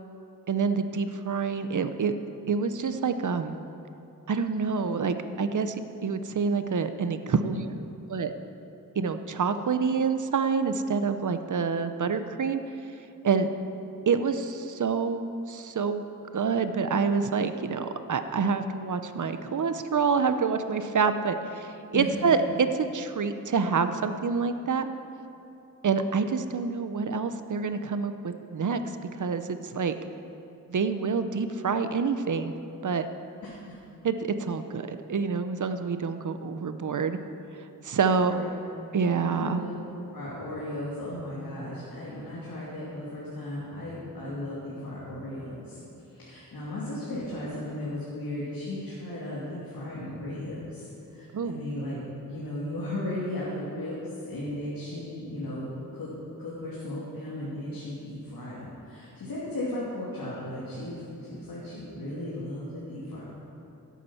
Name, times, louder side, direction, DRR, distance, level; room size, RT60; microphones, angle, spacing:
voice 1, 0.5-2.2 2.5-3.6 4.3-5.8 6.0-8.3 9.0-12.6 13.2-13.5 14.1-16.0 16.3-24.9 25.8-30.0 30.7-32.5 32.8-33.1 34.0-37.2 37.8-38.4 38.9-39.7 51.3-51.6, right 5 dB, 60° right, 9 dB, 0.7 m, -27 dB
voice 2, 21.9-22.3 33.7-33.8 38.2-38.6 39.2-39.8 40.1-45.8 46.1-52.0 52.3-54.0 54.2-56.1 56.4-63.2, left 1 dB, 85° left, -8 dB, 2.7 m, -36 dB
16.0 x 8.4 x 5.7 m, 2.8 s
wide cardioid pair, 115°, 34 cm